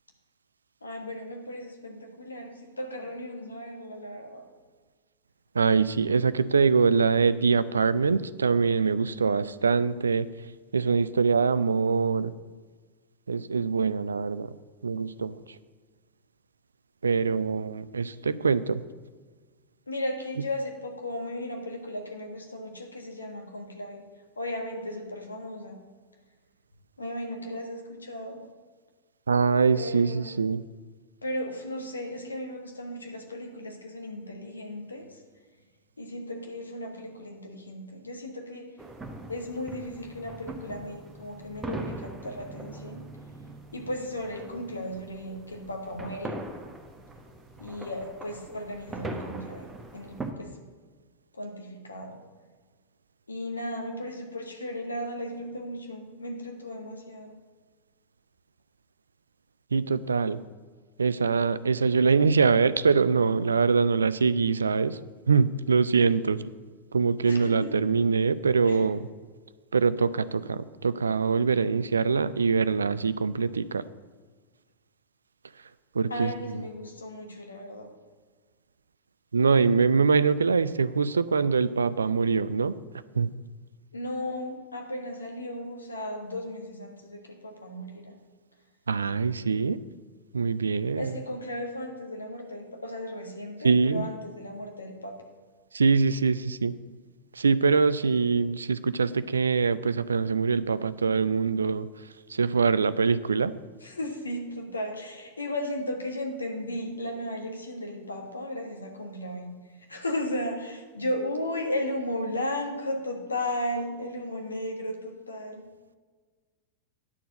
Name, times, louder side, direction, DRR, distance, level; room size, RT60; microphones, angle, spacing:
voice 1, 0.8-4.4 19.9-24.0 24.4-25.8 27.0-28.5 29.7-30.4 31.2-35.2 36.0-38.7 39.3-43.0 43.7-46.4 47.6-50.6 51.3-52.2 53.3-57.3 67.2-67.8 68.6-68.8 76.1-77.9 83.9-88.1 91.0-95.2 103.8-109.5 109.9-115.7, left 1 dB, 80° left, 2 dB, 1.4 m, -35 dB
voice 2, 5.5-10.3 10.7-12.3 13.3-14.5 14.8-15.4 17.0-18.8 29.3-30.6 59.7-60.4 61.0-65.0 65.3-66.4 66.9-69.1 69.7-73.8 75.9-76.6 79.3-82.7 83.1-83.3 88.9-89.8 90.3-91.1 93.6-94.1 95.7-96.7 97.3-101.9 102.3-103.5, right 5 dB, 75° right, 16 dB, 0.3 m, -24 dB
sound 1, 38.8-50.3, right 2 dB, 15° right, 1.1 m, -41 dB
9.9 x 4.5 x 7.4 m, 1.4 s
figure-of-eight pair, 90°, 0 cm